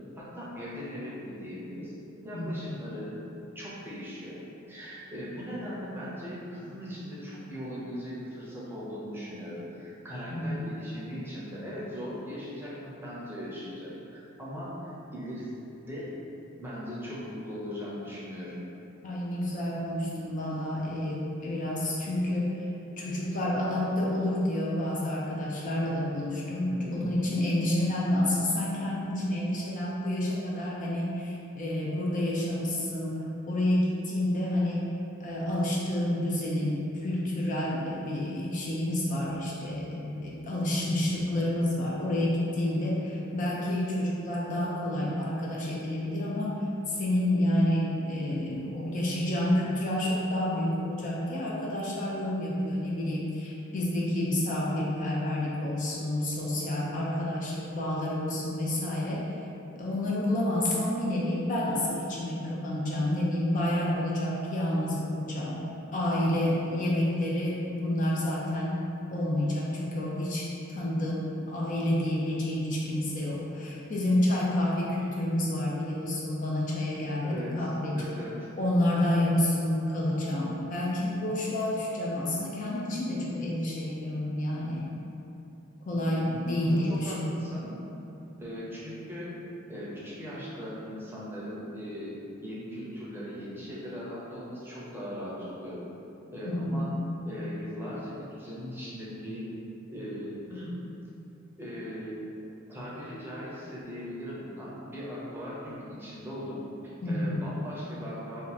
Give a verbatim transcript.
Hatta evde eve bile diyebiliriz. Hı hı. Yaklaşımları çok değişiyor. E, bu nedenle bence kızın için de çok iyi olabilecek bir fırsat olduğunu düşünüyorum. Hı Karakter hı. gelişimi için de. Evet, zorluk yaşayacak mı? Bence yaşayacak. Ama ileride bence çok mutlu olacağını düşünüyorum. Ay ne güzel konuştun valla e, biraz çünkü çocuklar adapte olur diyor, bazı arkadaşlarla da konuştum. Onun için endişelenme, asıl sen kendin için endişelen, bu yaşa kadar hani e, burada yaşamışsın, oraya gittiğinde hani e, alıştığın düzenin, kültürel e, bir şeyimiz var işte, e, alışmışlıklarımız var. Oraya gittiğinde belki çocuklar daha kolay arkadaş edinebilir ama senin yani e, o yaşayacağın kültürel şok daha büyük olacak diye arkadaşlar yorum yapıyor. Ne bileyim, bizdeki misafirperverlik olsun, sosyal arkadaşlık bağları olsun vesaire. E, Onları bulamazsam bir nevi ben asıl içime kapanacağım. Ne bileyim, bayram olacak, yalnız olacağım. Aile yemekleri, bunlar zaten olmayacak. Çünkü orada hiç tanıdığım aile diyebileceğim hiç kimse yok. Bizim çay kahve kültürümüz var biliyorsun. Bana çaya gel, hadi Evet, kahve iç. evet, evet. Onlardan yoksun kalacağım. Belki bir boşluğa düşeceğim. Aslında kendim için de çok endişeleniyorum yani. Kolay değil Burada diye çok düşünüyorum. haklısın. E, çünkü e, küçük yaşta insanların e, yeni kültürlere, yeni şeylere adapte olması çok daha rahat oluyor. E, Hı hı. ama e, yıllarca bir düzenin içinde bir e, e, tabiri caizse diyebilirim buna, bir akvaryumun içinde olup Hı hı. e, bambaşka bir akvaryum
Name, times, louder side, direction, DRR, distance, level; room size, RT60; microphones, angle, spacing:
voice 1, 0.2-1.9 2.2-3.1 3.5-4.4 4.7-15.5 15.8-16.1 16.6-18.6 26.7-27.0 77.2-77.7 78.0-78.5 85.9-87.7 88.4-89.3 89.7-95.8 96.3-96.9 97.2-99.5 99.9-100.8 101.6-102.2 102.7-108.4, equal, 10° right, -8 dB, 0.6 m, -39 dB
voice 2, 10.3-10.7 19.0-22.7 23.0-34.9 35.2-59.2 59.8-65.6 65.9-68.8 69.1-77.9 78.6-84.9 85.9-87.3 96.4-97.0 107.0-107.5, left 1 dB, 40° left, -5 dB, 0.4 m, -29 dB
2.7 x 2.4 x 3.9 m, 2.8 s
head